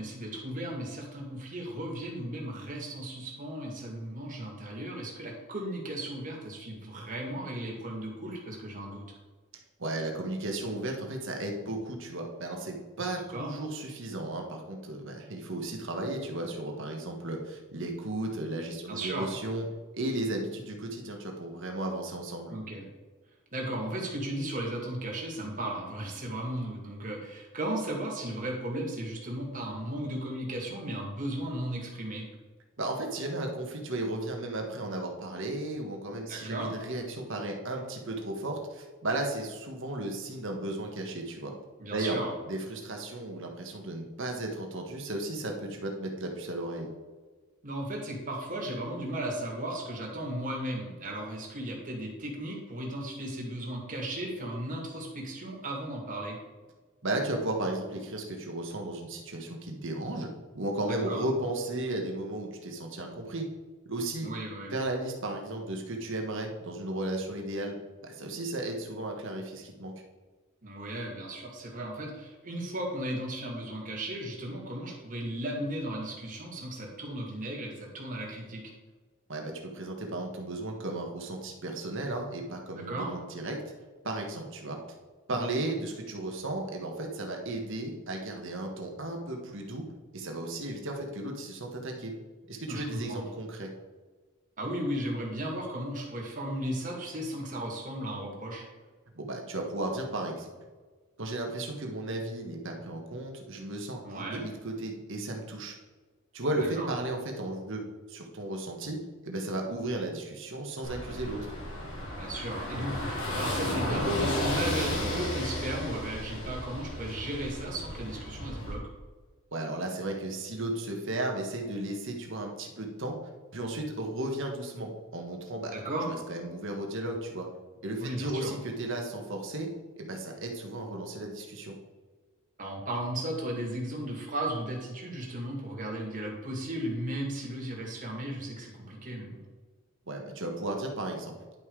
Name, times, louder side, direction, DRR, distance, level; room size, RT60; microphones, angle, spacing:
voice 1, 0.0-9.0 13.3-13.5 18.9-19.3 22.5-22.9 23.5-32.2 36.3-36.7 41.8-42.3 47.6-56.4 61.1-61.2 64.2-64.7 70.6-78.6 82.7-83.1 92.7-93.2 94.6-98.6 104.0-104.4 106.5-106.9 112.2-118.8 125.7-126.1 128.0-128.6 132.6-139.4, right 1 dB, 40° right, -1 dB, 2.5 m, -35 dB
voice 2, 9.8-19.6 19.9-22.5 32.8-41.5 41.9-42.2 42.5-46.9 57.0-60.3 60.5-63.4 63.8-64.3 64.7-67.7 68.0-69.9 79.3-83.6 84.0-84.8 85.3-89.8 90.1-92.1 92.5-93.7 99.1-100.5 101.2-105.8 106.3-107.8 108.1-109.0 109.2-111.5 119.5-123.2 123.5-125.7 126.1-127.5 127.8-129.7 130.0-131.8 140.1-141.3, right 1 dB, 65° right, 2 dB, 1.6 m, -34 dB
Car passing by / Engine, 110.8-118.7, left 1 dB, 80° left, 3.3 m, -34 dB
10.5 x 5.6 x 4.9 m, 1.4 s
head